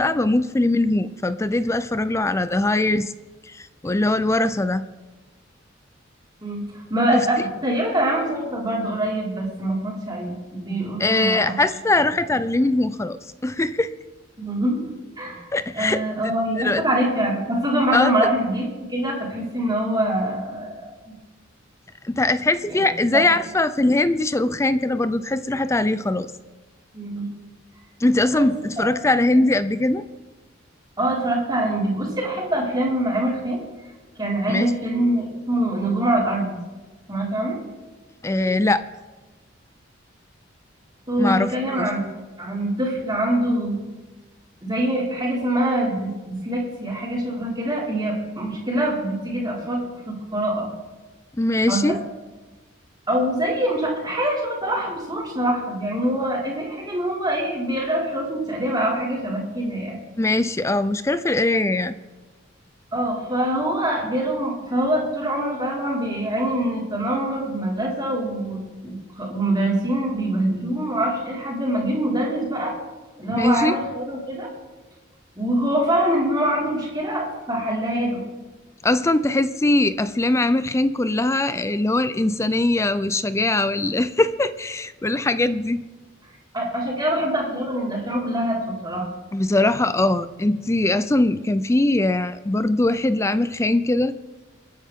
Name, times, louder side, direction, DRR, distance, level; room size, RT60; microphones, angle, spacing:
voice 1, 0.0-3.1 3.5-4.8 7.1-7.3 11.0-13.9 15.5-16.8 17.9-18.1 22.0-26.3 28.0-30.0 34.5-34.7 38.2-38.8 41.2-41.9 51.4-52.0 60.2-61.9 73.4-73.7 78.8-85.9 89.3-94.1, left 2 dB, 15° left, 13 dB, 0.4 m, -21 dB
voice 2, 6.4-11.6 14.4-14.8 15.2-15.5 15.7-20.7 21.1-21.2 22.7-23.2 26.9-27.3 28.2-28.5 28.8-28.9 29.3-29.5 31.0-33.6 34.2-36.5 37.1-37.6 41.1-42.0 42.4-43.8 44.6-50.7 51.7-51.8 53.1-60.0 62.9-72.7 73.2-74.5 75.4-78.2 86.5-89.1, right 1 dB, 20° right, -5 dB, 4.6 m, -24 dB
28.0 x 10.0 x 3.6 m, 1.2 s
head